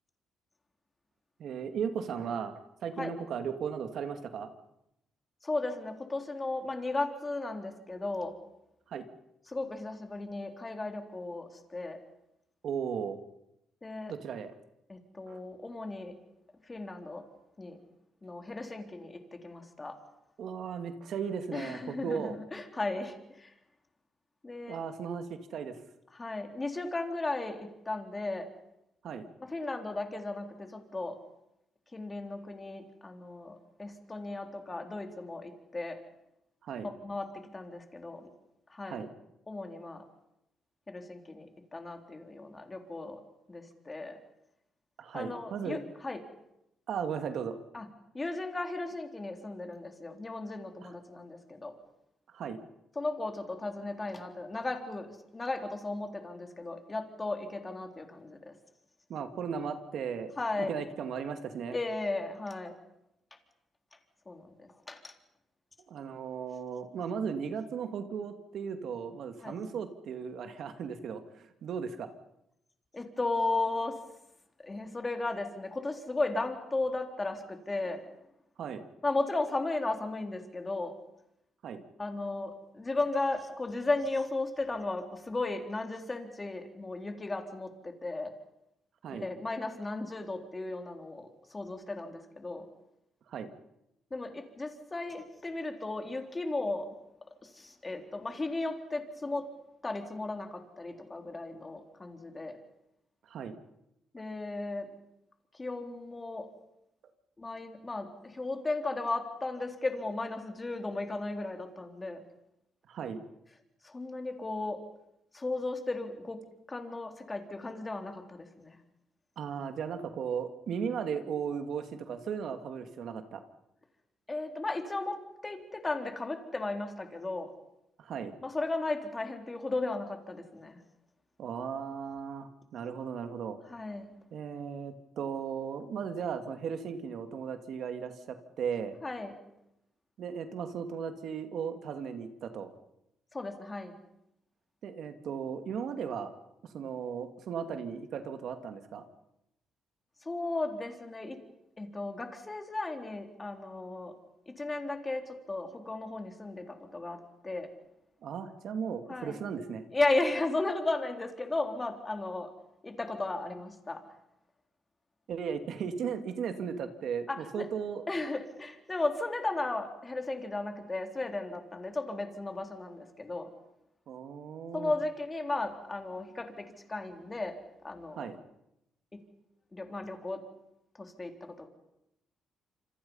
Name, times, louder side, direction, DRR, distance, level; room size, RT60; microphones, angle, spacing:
voice 1, 1.4-2.5 2.8-4.5 8.9-9.0 12.6-13.2 14.1-14.5 15.3-15.4 20.4-22.3 24.7-25.8 29.0-29.3 36.6-36.9 38.9-39.1 45.0-45.8 46.9-47.6 50.8-50.9 52.3-52.6 59.1-61.8 65.9-72.1 78.6-78.8 81.6-81.8 89.0-89.3 93.3-93.5 103.3-103.6 112.9-113.2 119.4-123.4 128.0-128.3 131.4-133.6 134.3-139.0 140.2-142.7 144.8-146.3 146.6-149.0 158.2-159.8 165.3-168.1 174.1-174.9 178.1-178.4, right 7 dB, 70° right, 7 dB, 2.3 m, -36 dB
voice 2, 5.4-8.3 9.5-12.0 13.8-14.1 14.9-16.1 16.7-17.2 17.6-17.8 18.2-20.0 21.5-23.5 24.4-24.8 26.1-28.5 29.4-31.2 31.9-36.0 36.8-38.3 38.7-39.1 39.5-40.0 40.9-43.2 43.5-44.2 45.1-46.2 47.7-47.9 48.1-51.7 53.0-55.1 55.3-58.5 60.4-60.8 61.7-62.7 64.3-65.1 69.4-69.6 72.9-74.0 74.6-78.0 79.0-80.9 82.0-88.3 89.1-92.7 94.1-96.9 97.4-99.5 99.8-102.6 104.1-104.9 105.6-106.5 107.4-112.2 113.8-114.8 115.3-116.4 116.7-118.8 124.3-127.5 128.4-130.8 133.7-134.1 139.0-139.3 143.3-143.9 150.3-151.4 151.8-154.1 154.5-157.7 159.1-159.4 159.9-162.5 162.8-164.0 167.3-167.7 168.1-173.5 174.7-177.6 177.8-178.3 179.1-179.2 179.7-180.4 181.0-181.7, left 2 dB, 20° left, 4 dB, 3.7 m, -35 dB
27.5 x 26.0 x 5.6 m, 0.83 s
cardioid pair, 90°, 0 cm